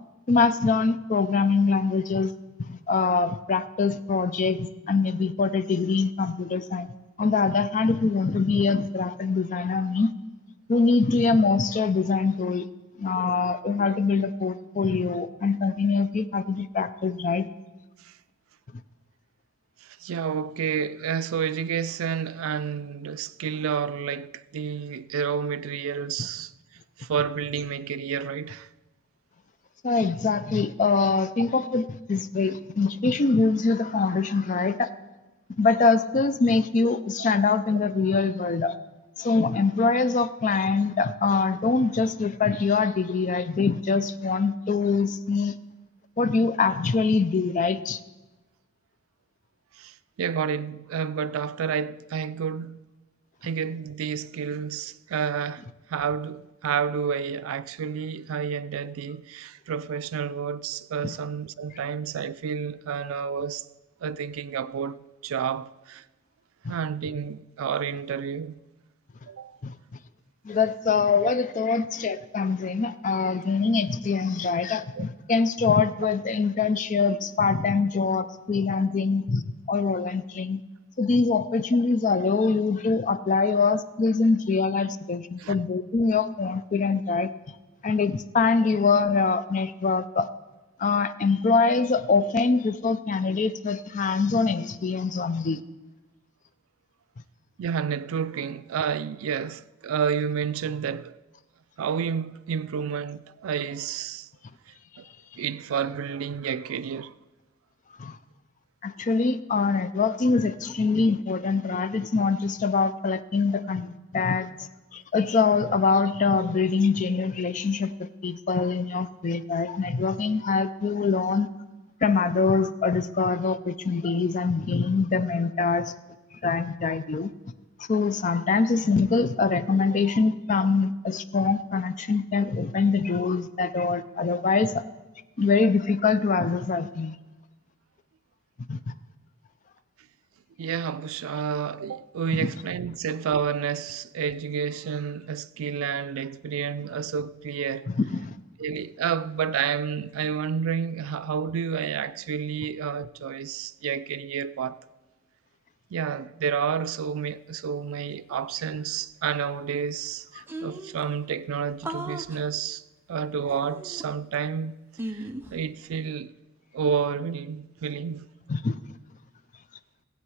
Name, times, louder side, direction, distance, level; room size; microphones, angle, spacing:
voice 1, 0.3-2.3 2.6-6.9 7.2-10.1 10.7-12.6 13.0-17.5 29.8-34.9 35.6-38.7 39.2-45.5 46.2-48.0 61.0-61.2 66.6-66.7 69.6-69.8 70.4-80.6 81.0-87.3 87.8-90.3 90.8-95.6 108.0-108.2 108.8-121.5 122.0-125.9 126.4-127.3 127.8-134.8 135.4-137.2 138.7-138.8 142.3-142.5 147.9-148.3 160.4-160.5 168.5-168.8, left 4 dB, 40° left, 0.4 m, -24 dB
voice 2, 19.8-26.5 27.0-28.7 49.8-52.8 53.4-63.7 64.0-66.0 66.7-68.6 69.3-69.6 74.9-75.1 85.4-85.6 97.6-101.2 101.8-104.3 105.0-105.1 105.4-107.1 140.6-147.9 148.6-154.8 155.9-162.8 163.1-164.8 165.1-166.4 166.7-168.3, right 7 dB, 85° right, 0.4 m, -30 dB
sound 1, 159.8-159.9 160.1-160.2 160.5-161.0 161.8-162.4 163.5-164.3 165.0-165.6, right 1 dB, 10° right, 0.6 m, -36 dB
16.5 x 8.1 x 4.9 m
head